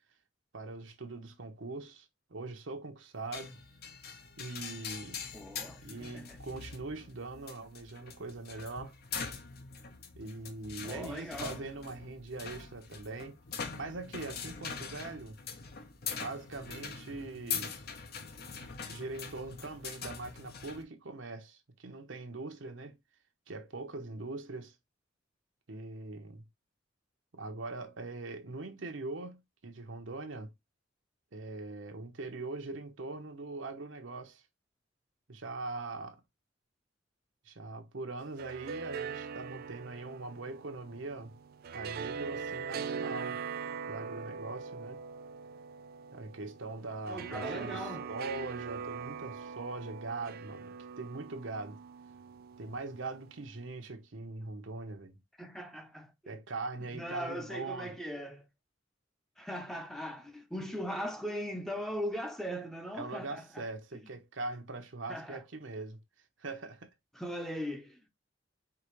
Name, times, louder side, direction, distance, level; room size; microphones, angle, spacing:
voice 1, 0.5-3.6 4.4-5.2 5.8-8.9 10.2-13.4 13.8-15.4 16.2-17.8 18.9-23.0 23.5-24.7 25.7-26.4 27.3-30.5 31.3-34.4 35.3-36.2 37.4-41.4 41.7-43.4 43.8-45.0 46.1-51.8 52.6-55.2 56.3-58.0 63.0-66.0 66.4-66.9, right 3 dB, 75° right, 0.9 m, -42 dB
sound 1, 3.3-20.8, left 6 dB, 55° left, 0.7 m, -43 dB
voice 2, 5.3-6.4 10.8-11.6 47.1-48.1 55.4-56.3 56.9-58.5 59.4-63.4 65.1-65.4 67.1-68.1, equal, ahead, 0.6 m, -39 dB
sound 2, 38.2-53.4, right 6 dB, 50° right, 0.3 m, -42 dB
4.9 x 2.9 x 3.0 m
head